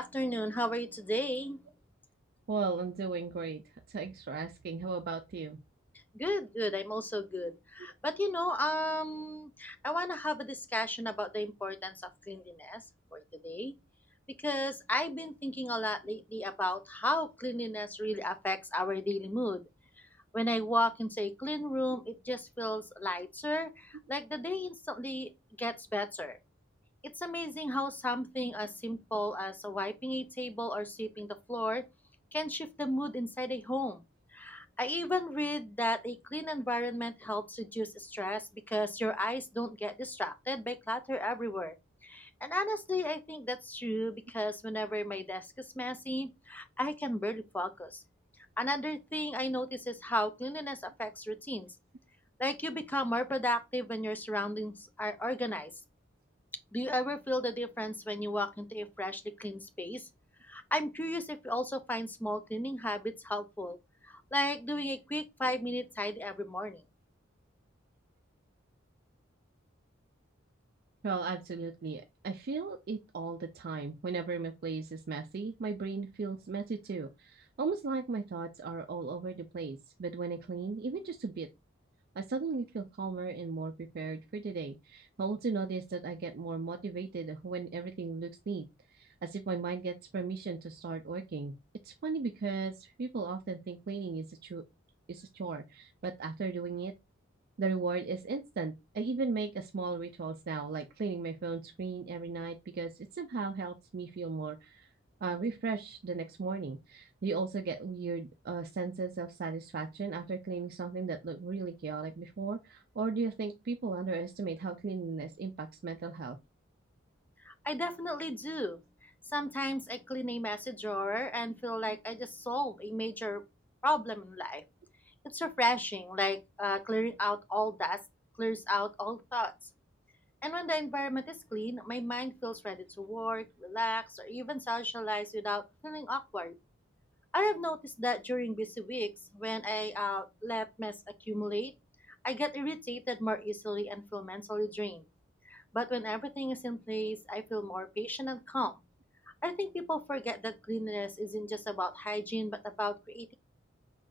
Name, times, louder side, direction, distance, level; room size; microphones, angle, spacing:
voice 1, 0.0-1.6 6.1-12.8 13.1-13.7 14.4-19.6 20.3-25.3 25.6-26.4 27.2-31.8 32.3-34.0 34.3-41.7 42.0-48.0 48.6-51.7 52.4-55.7 56.7-60.1 60.5-63.8 64.1-66.8 117.5-118.8 119.3-123.4 123.8-124.6 125.2-128.0 128.4-129.5 130.4-136.5 137.3-140.9 141.3-141.7 142.2-145.0 145.5-148.7 149.4-153.3, left 1 dB, 10° left, 0.5 m, -34 dB
voice 2, 2.5-3.6 3.9-5.6 71.0-81.5 82.2-88.6 89.0-91.5 91.8-94.6 95.1-96.9 97.6-104.9 105.2-116.4 121.9-122.0, right 4 dB, 50° right, 0.4 m, -36 dB
5.3 x 3.7 x 2.5 m
head